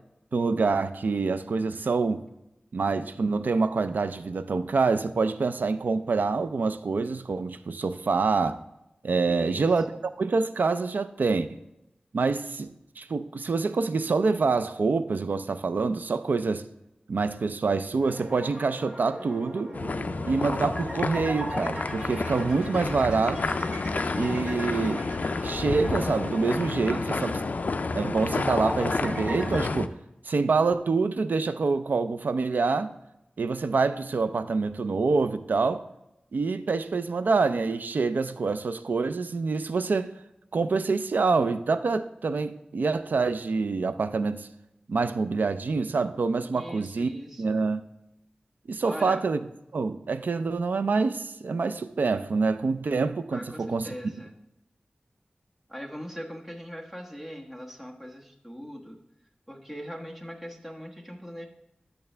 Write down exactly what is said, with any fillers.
para um lugar que as coisas são mais, tipo, não tem uma qualidade de vida tão cara, você pode pensar em comprar algumas coisas, como, tipo, sofá, é, geladeira, muitas casas já têm. Mas, se- tipo, se você conseguir só levar as roupas, igual você está falando, só coisas mais pessoais suas, você pode encaixotar tudo e mandar por correio, cara, porque fica muito mais barato e chega, sabe, do mesmo jeito, você só precisa- é bom você estar lá para receber, então, tipo, você embala tudo, deixa com, com algum familiar, e aí você vai pro seu apartamento novo e tal, e pede para eles mandarem, aí chega as, co- as suas coisas, e nisso você compra o essencial, e dá para também ir atrás de apartamentos mais mobiliadinhos, sabe, pelo menos uma Isso, cozinha, isso. e sofá, Olha, televisão, é querendo ou não, é mais, é mais supérfluo, né? Com o tempo, quando ah, você com for conseguir. certeza. Aí vamos ver como que a gente vai fazer em relação a coisas de tudo, porque realmente é uma questão muito de um planejamento.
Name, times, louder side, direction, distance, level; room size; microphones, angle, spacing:
voice 1, 0.3-2.2 2.7-8.6 9.0-9.8 10.2-11.5 12.1-12.7 13.0-16.6 17.1-19.7 20.2-23.5 24.1-25.1 25.4-27.3 27.9-29.9 30.2-32.9 33.4-35.8 36.3-40.1 40.5-44.5 44.9-47.8 48.7-49.4 49.7-53.9, right 4 dB, 85° right, 0.4 m, -26 dB
voice 2, 9.3-10.0 26.8-27.4 46.5-47.6 48.8-49.2 53.3-54.4 55.7-58.9 59.5-61.5, equal, 5° right, 1.2 m, -41 dB
sound 1, 18.0-29.7, right 1 dB, 30° right, 1.6 m, -39 dB
sound 2, 19.7-29.9, left 3 dB, 65° left, 0.4 m, -30 dB
11.0 x 6.9 x 3.3 m
wide cardioid pair, 75°, 3 cm